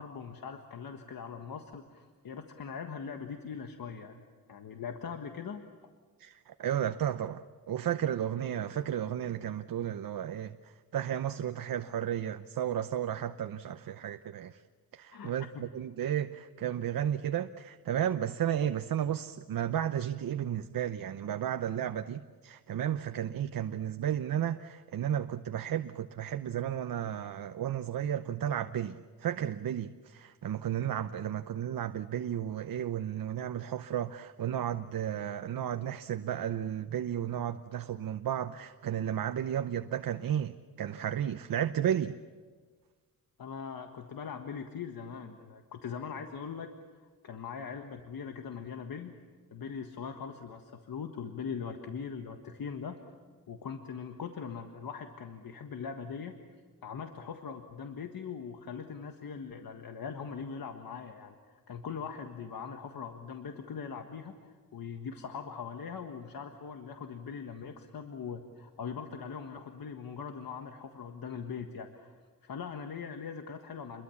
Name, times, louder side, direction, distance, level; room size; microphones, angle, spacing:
voice 1, 0.0-4.2 4.5-5.9 15.1-15.7 43.4-46.7 47.0-49.2 49.5-53.0 53.5-56.4 56.8-74.0, left 6 dB, 75° left, 1.6 m, -41 dB
voice 2, 6.2-10.5 10.9-14.6 14.9-42.2, right 10 dB, 75° right, 0.8 m, -33 dB
29.0 x 22.5 x 7.2 m
wide cardioid pair, 105°, 35 cm